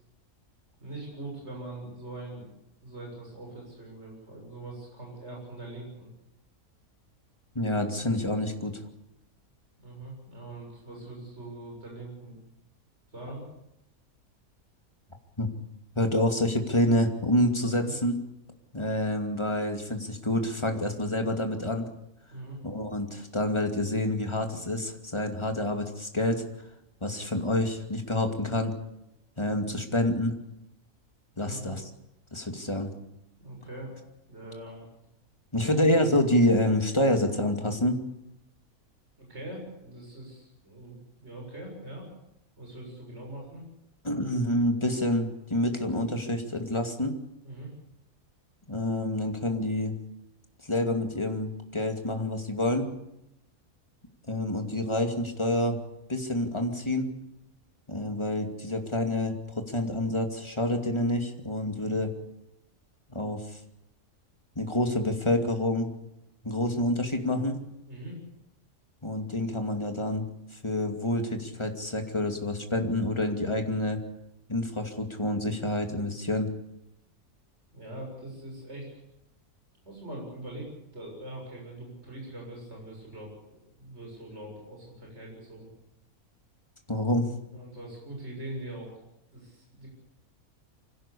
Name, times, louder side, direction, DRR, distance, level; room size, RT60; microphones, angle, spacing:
voice 1, 0.8-2.5 2.8-6.1 9.8-12.4 13.1-13.4 17.6-17.9 22.3-22.6 31.3-31.7 33.4-33.9 34.3-34.8 35.6-35.7 39.2-42.1 42.6-43.6 47.4-47.7 61.7-62.0 67.9-68.2 77.7-78.9 79.8-85.7 87.5-89.0 89.3-89.9, right 1 dB, 45° right, -1 dB, 7.6 m, -42 dB
voice 2, 7.5-8.8 15.4-15.5 15.9-18.1 18.7-21.8 22.6-26.4 27.0-28.7 29.4-30.3 31.4-31.9 32.3-32.9 35.5-38.0 44.0-47.2 48.7-49.9 50.7-52.9 54.3-55.8 56.1-57.1 57.9-59.4 59.7-62.1 63.1-63.6 64.6-65.9 66.4-67.6 69.0-70.3 70.6-74.0 74.5-76.5 86.9-87.3, left 1 dB, 20° left, 4 dB, 2.6 m, -27 dB
25.0 x 16.5 x 8.6 m, 0.87 s
omnidirectional pair, 1.5 m